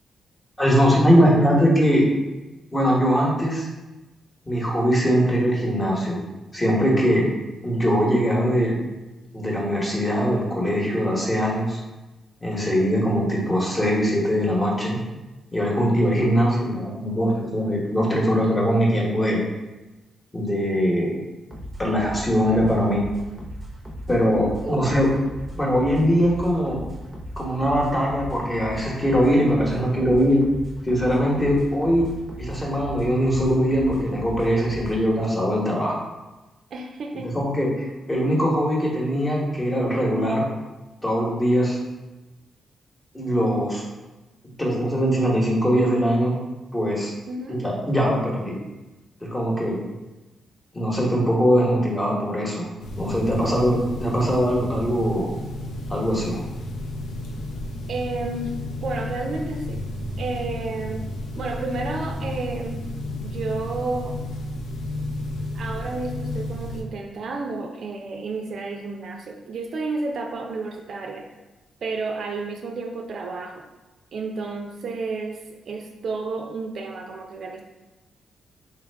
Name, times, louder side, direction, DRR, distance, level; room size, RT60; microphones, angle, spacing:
voice 1, 0.6-2.0 2.7-3.7 4.5-6.2 6.5-7.2 7.6-8.8 9.3-11.8 12.4-15.0 15.5-19.4 20.3-21.2 21.8-23.0 24.1-25.1 25.6-26.8 27.4-30.5 30.8-32.1 32.4-36.0 37.3-40.4 41.0-41.8 43.1-43.8 44.6-46.3 46.7-47.1 47.5-48.6 49.2-49.8 50.7-52.7 53.0-55.3 55.9-56.4, equal, 20° left, -3 dB, 1.0 m, -21 dB
sound 1, 21.5-35.1, equal, 15° right, 0.7 m, -37 dB
voice 2, 24.6-25.1 36.7-37.3 47.3-47.6 57.9-58.5 58.8-59.8 60.2-62.8 63.2-64.2 65.5-71.3 71.8-73.6 74.1-75.4 75.7-77.6, right 3 dB, 65° right, 2 dB, 0.4 m, -31 dB
sound 2, 52.8-66.8, left 1 dB, 90° left, 0.5 m, -32 dB
3.2 x 2.3 x 3.4 m, 1.1 s
cardioid pair, 85°, 0 cm